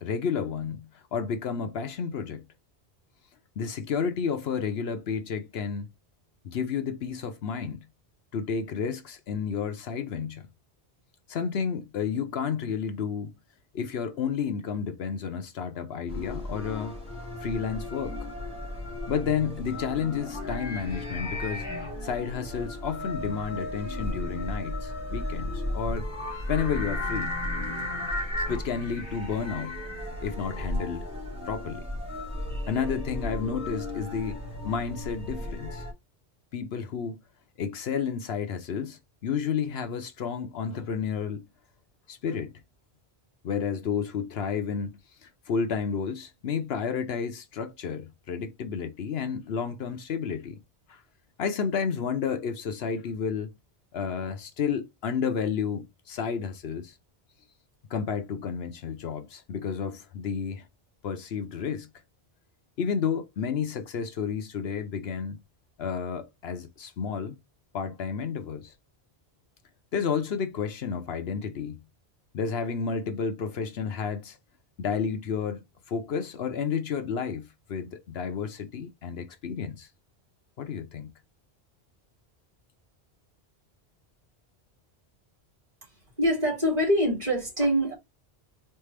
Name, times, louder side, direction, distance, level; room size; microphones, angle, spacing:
voice 1, 0.0-2.4 3.6-5.9 6.4-7.8 8.3-10.5 11.3-13.3 13.7-17.0 17.4-18.3 19.1-21.7 22.0-26.1 26.5-27.3 28.5-29.8 30.2-31.0 31.4-31.9 32.7-35.8 36.5-37.2 37.6-41.5 42.1-42.5 43.4-44.9 45.2-50.6 50.9-51.0 51.4-53.5 53.9-57.0 57.9-60.6 61.0-61.9 62.8-65.4 65.8-67.4 67.7-68.7 69.9-71.8 72.3-74.4 74.8-75.6 75.9-79.9 80.6-81.1, left 6 dB, 70° left, 0.9 m, -31 dB
sound 1, 16.1-35.9, left 1 dB, 5° right, 2.1 m, -35 dB
sound 2, 19.5-30.6, left 1 dB, 25° left, 1.5 m, -38 dB
voice 2, 86.2-87.9, equal, 35° right, 2.7 m, -24 dB
4.0 x 3.3 x 3.3 m
omnidirectional pair, 1.1 m